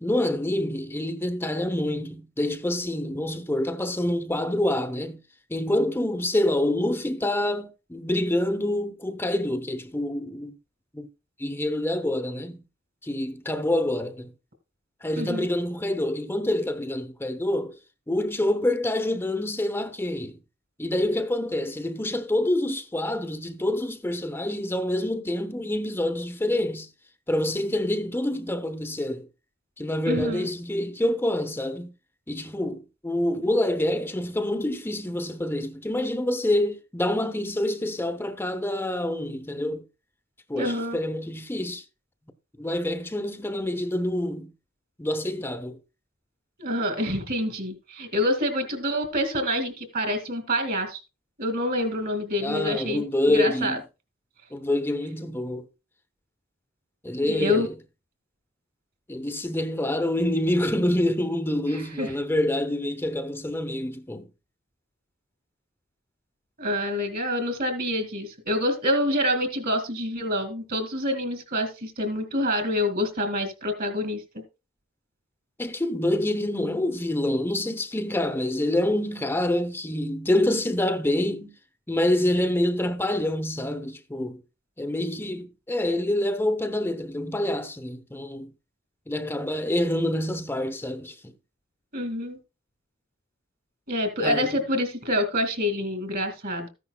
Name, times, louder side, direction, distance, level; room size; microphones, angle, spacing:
voice 1, 0.0-5.2 5.5-10.6 10.9-11.1 11.4-12.6 13.0-14.3 15.0-17.8 18.1-20.4 20.8-26.9 27.3-29.3 29.8-31.9 32.3-39.8 40.5-41.8 42.6-44.5 45.0-45.8 52.4-53.8 54.5-55.7 57.0-57.7 59.1-64.3 75.6-81.5 81.9-84.4 84.8-88.5 89.1-91.3 94.2-94.5, left 1 dB, 10° left, 0.7 m, -26 dB
voice 2, 15.2-15.5 30.0-30.5 40.5-41.0 46.6-51.0 51.4-53.8 57.3-57.7 61.7-62.1 66.6-74.2 91.9-92.4 93.9-96.7, left 1 dB, 50° right, 2.3 m, -27 dB
14.0 x 10.0 x 2.2 m
head